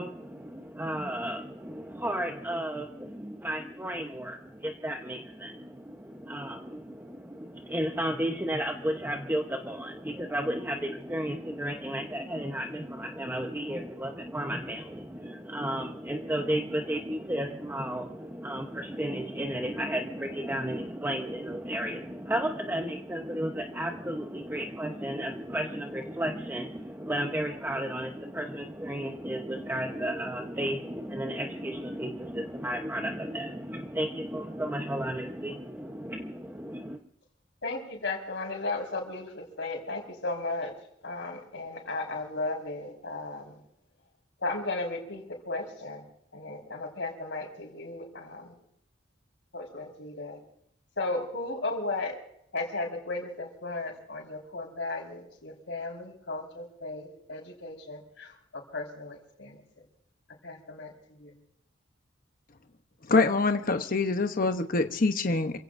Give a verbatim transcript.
uh, part of my framework, if that makes sense, um, and the foundation that I, which I've built up on, because I wouldn't have the experiences or anything like that had it not been for my family. I would be here if it wasn't for my family. Um, and so they, but they do play a small um, percentage in it if I had to break it down and explain it in those areas. I hope that that makes sense, but it was an absolutely great question, a question of reflection, but I'm very solid on it. The personal experiences with guys, the uh, faith, and then the educational piece is just a byproduct of that. Thank you so, so much for allowing me to speak. Thank you, Doctor Rhonda. That was so beautifully said. Thank you so much, um, and I, I love it. Um, so I'm going to repeat the question, and I'm going to pass the mic to you, um, Coach Longita. So, who or what has had the greatest influence on your core values, your family, culture, faith, education, or personal experiences? I pass the mic to you. Great morning, Coach Deidre. This was a good teaching.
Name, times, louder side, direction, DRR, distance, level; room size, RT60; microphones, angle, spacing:
voice 1, 0.0-37.0, right 1 dB, 10° right, 3 dB, 1.0 m, -33 dB
voice 2, 37.6-40.7 41.0-43.6 44.4-46.1 46.3-48.5 49.5-50.4 51.0-52.2 52.5-59.6 60.4-60.9 61.2-61.3, left 2 dB, 70° left, 1 dB, 4.8 m, -35 dB
voice 3, 63.1-65.6, left 3 dB, 50° left, 7 dB, 1.0 m, -25 dB
28.0 x 16.5 x 2.7 m, 0.72 s
head